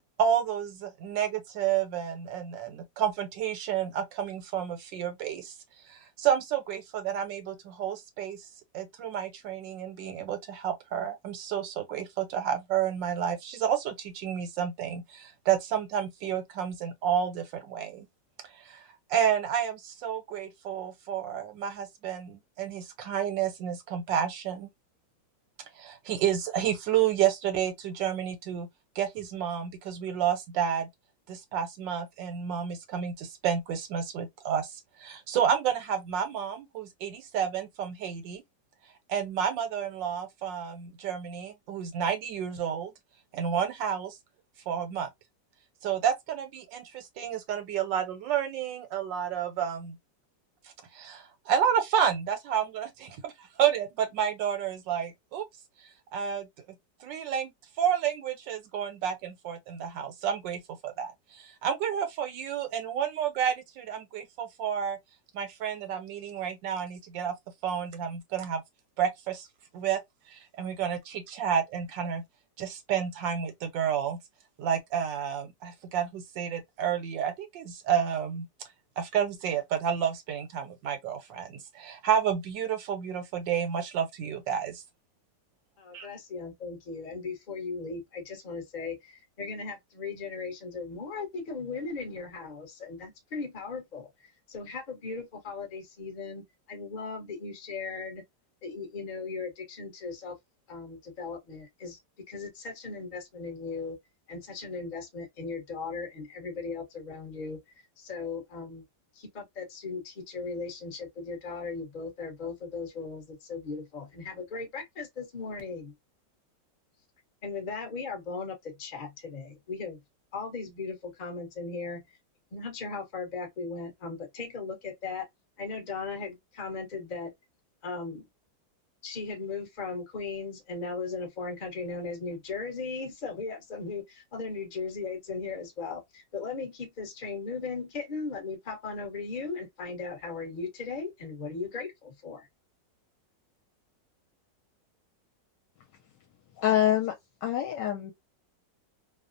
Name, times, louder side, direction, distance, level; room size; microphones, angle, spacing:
voice 1, 0.2-5.5 5.8-8.5 8.7-18.1 18.5-24.7 25.8-28.7 29.0-30.9 31.3-38.4 39.1-42.9 43.3-44.2 44.7-45.1 45.8-50.0 50.9-55.4 56.1-56.5 57.0-57.5 57.8-65.0 65.3-67.3 67.6-68.6 69.0-69.5 69.7-70.0 70.3-72.2 72.6-74.2 74.6-78.4 79.0-84.8 85.9-86.1, right 8 dB, 80° right, 1.5 m, -30 dB
voice 2, 85.8-98.2 98.6-100.4 100.7-102.0 102.3-104.0 104.3-107.6 108.0-108.8 109.1-115.9 117.4-120.0 120.3-122.0 122.5-125.3 125.6-127.3 127.8-128.3 129.0-142.5, left 4 dB, 40° left, 0.7 m, -37 dB
voice 3, 146.6-147.1 147.4-148.1, left 12 dB, 75° left, 1.2 m, -25 dB
3.1 x 2.0 x 2.4 m
omnidirectional pair, 2.0 m